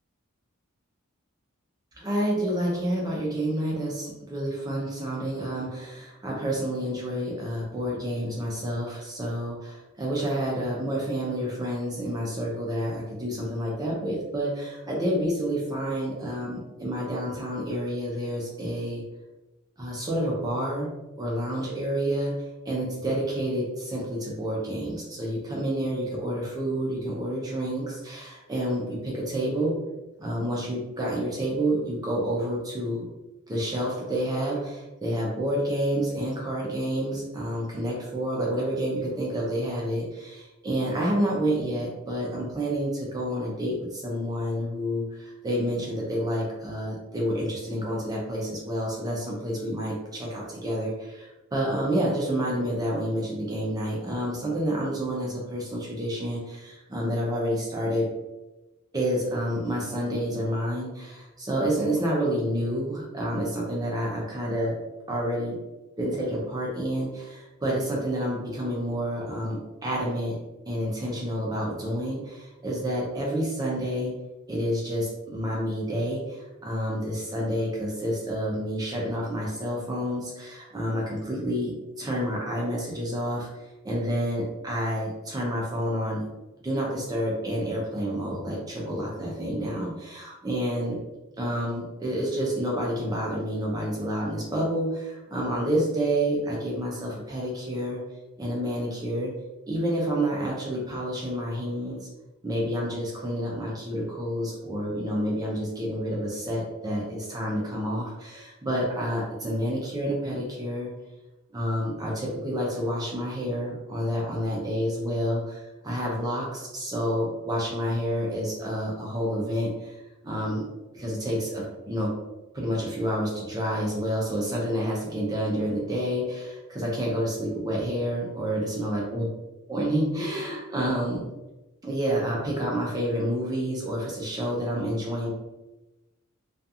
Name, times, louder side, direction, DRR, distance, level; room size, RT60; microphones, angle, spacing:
voice 1, 2.0-19.0 19.8-20.9 21.2-22.3 22.7-29.8 30.2-33.0 33.5-58.0 58.9-64.8 65.1-65.6 66.0-70.4 70.7-74.1 74.5-86.2 86.6-91.0 91.4-98.0 98.4-99.3 99.7-101.9 102.4-110.9 111.5-119.9 120.2-120.6 120.9-122.1 122.5-129.3 129.7-131.2 131.8-135.3, equal, 20° right, -3 dB, 0.5 m, -29 dB
2.4 x 2.3 x 2.7 m, 1.1 s
head